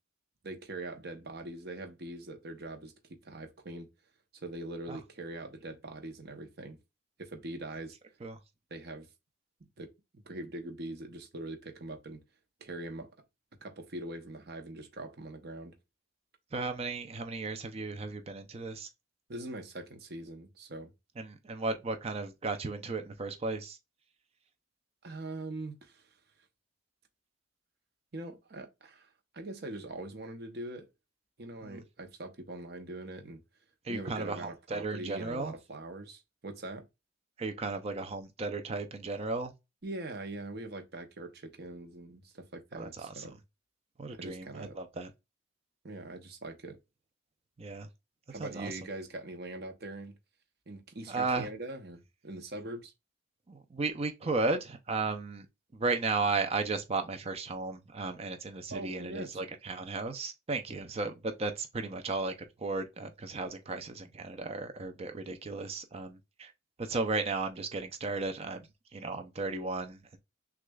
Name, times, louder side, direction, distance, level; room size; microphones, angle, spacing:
voice 1, 0.4-2.9 3.2-3.9 4.3-6.8 7.2-8.0 8.7-9.1 9.8-12.2 12.6-13.1 13.6-15.7 19.3-20.9 25.0-26.0 28.1-29.1 29.3-30.9 31.4-33.4 33.9-36.8 39.8-43.4 44.2-44.7 45.8-46.8 48.3-50.2 50.7-52.9 58.7-59.3, right 2 dB, 55° right, 0.8 m, -42 dB
voice 2, 16.5-18.9 21.2-23.8 31.6-31.8 33.8-35.5 37.4-39.5 42.7-43.3 44.0-45.1 47.6-47.9 48.4-48.8 51.1-51.5 53.5-55.5 55.7-66.5 66.8-70.2, right 3 dB, 30° right, 0.5 m, -35 dB
6.2 x 2.4 x 2.3 m
head